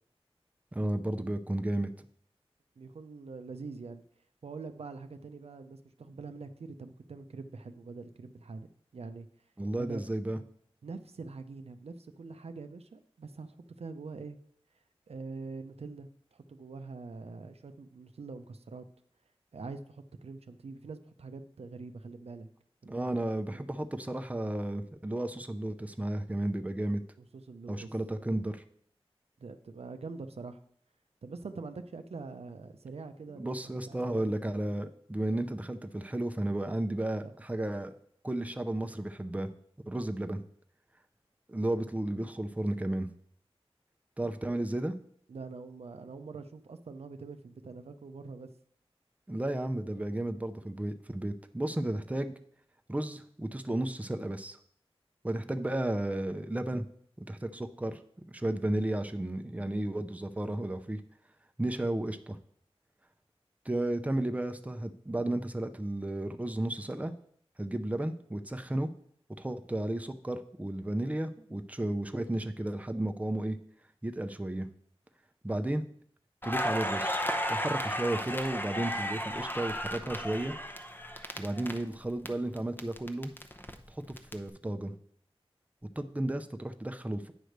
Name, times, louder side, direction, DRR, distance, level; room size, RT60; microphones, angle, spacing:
voice 1, 0.7-1.9 9.6-10.4 22.8-27.0 27.7-28.6 33.4-37.9 38.2-39.5 39.9-40.4 41.5-43.1 44.2-45.0 49.3-52.3 52.9-54.6 55.2-56.8 57.3-58.0 58.3-61.0 61.6-62.4 63.7-67.1 67.6-68.9 69.4-73.6 74.0-74.7 75.4-75.8 76.4-77.2 77.5-80.5 81.4-83.3 83.9-84.0 84.3-84.9 86.0-87.3, right 1 dB, 15° right, 8 dB, 0.6 m, -33 dB
voice 2, 2.8-4.0 4.4-8.7 8.9-9.3 9.7-10.0 10.8-14.4 15.1-18.9 19.5-22.5 22.8-23.1 23.5-23.7 27.2-27.9 29.4-30.6 31.2-34.3 37.2-37.3 45.3-48.5, right 4 dB, 80° right, 9 dB, 0.5 m, -44 dB
Crackle, 76.4-82.3 82.6-84.3, equal, 20° left, 0.7 m, -34 dB
9.0 x 3.2 x 6.5 m, 0.64 s
wide cardioid pair, 50°, 10 cm